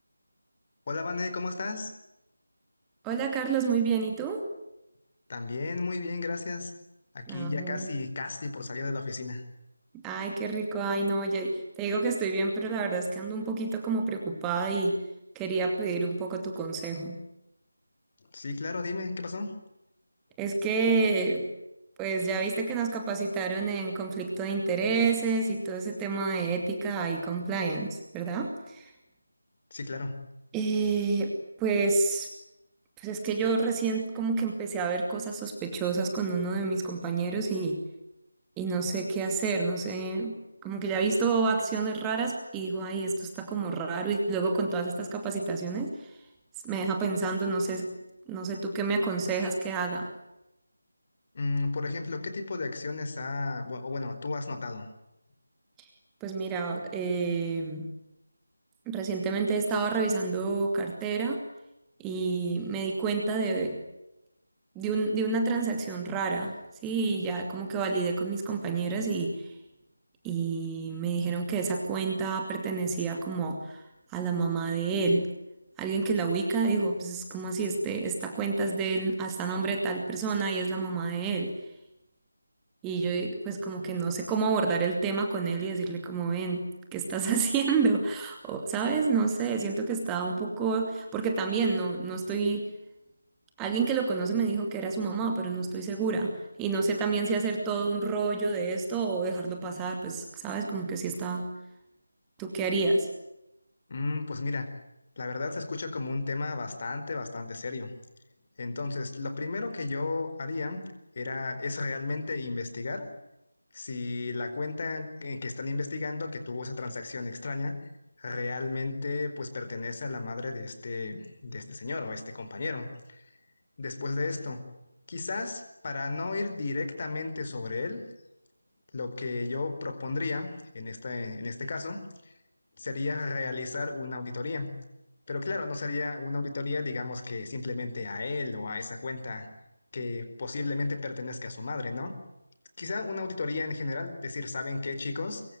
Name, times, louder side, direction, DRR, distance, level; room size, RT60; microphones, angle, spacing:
voice 1, 0.9-1.9 5.3-6.7 7.1-9.4 18.3-19.5 29.7-30.2 51.3-54.9 103.9-104.7 105.2-107.9 108.6-110.8 111.1-113.1 113.7-117.8 118.2-123.2 123.8-124.6 125.1-128.0 128.9-132.0 132.8-134.7 135.3-139.5 139.9-142.1 142.8-145.4, left 3 dB, 35° left, 9 dB, 4.6 m, -33 dB
voice 2, 3.0-4.5 7.3-7.9 10.0-15.0 15.3-17.2 20.4-21.4 22.0-28.9 30.5-31.3 31.6-32.3 33.0-37.8 38.6-40.4 40.6-46.1 46.6-47.9 48.3-50.1 56.2-57.9 58.9-61.4 62.0-63.8 64.8-66.6 66.8-69.5 70.2-73.8 74.1-75.3 75.8-81.5 82.8-86.7 86.9-92.7 93.6-101.5 102.4-103.1, right 4 dB, 10° right, 3 dB, 2.5 m, -29 dB
24.0 x 23.5 x 9.4 m, 0.89 s
figure-of-eight pair, 160°, 0 cm